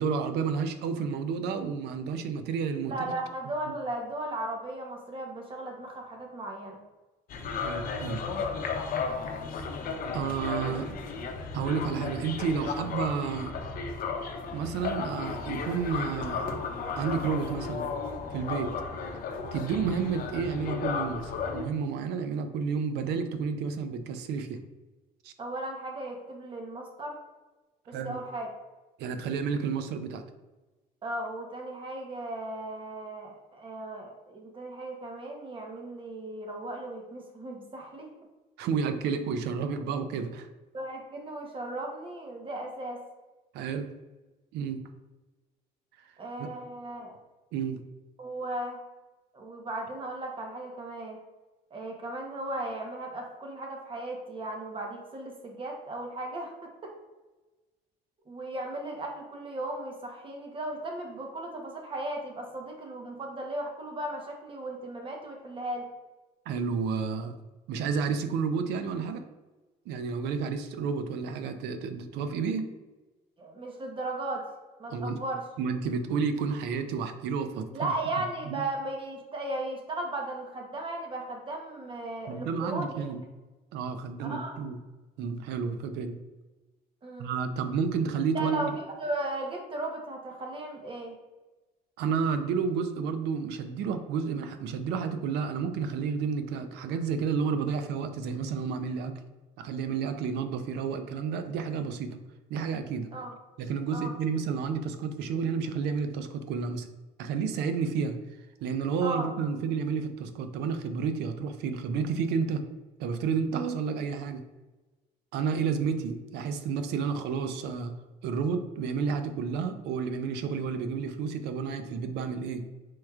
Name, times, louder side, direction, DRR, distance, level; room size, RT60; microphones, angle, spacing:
voice 1, 0.0-3.1 7.6-8.2 10.1-10.9 11.5-13.5 14.5-16.5 17.0-17.9 18.3-18.7 19.5-24.6 25.2-25.3 27.9-28.2 29.0-30.2 38.6-40.5 43.5-43.9 44.5-44.8 46.4-46.5 47.5-47.8 66.5-67.3 67.7-69.2 69.9-72.7 74.9-75.2 75.6-77.9 78.5-78.6 82.3-83.2 83.7-84.8 85.2-86.1 87.2-88.8 92.0-99.1 99.6-102.2 102.5-103.1 103.6-106.9 107.2-108.2 108.6-112.6 113.0-114.4 115.3-117.9 118.2-122.6, right 6 dB, 80° right, 9 dB, 0.5 m, -31 dB
voice 2, 2.9-6.8 25.4-27.2 27.9-28.5 31.0-38.1 40.7-43.0 46.2-47.2 48.2-48.8 49.3-51.2 51.7-56.9 58.3-65.9 73.4-74.5 74.8-75.4 77.7-83.1 84.2-84.6 87.0-87.3 88.3-91.2 103.1-103.3 103.9-104.1 109.0-109.3, right 1 dB, 30° right, 2 dB, 1.0 m, -36 dB
Call to prayer (Khan El Khalili rooftop), 7.3-21.7, left 4 dB, 55° left, 0.7 m, -34 dB
4.6 x 4.3 x 2.4 m, 1.2 s
cardioid pair, 110°, 17 cm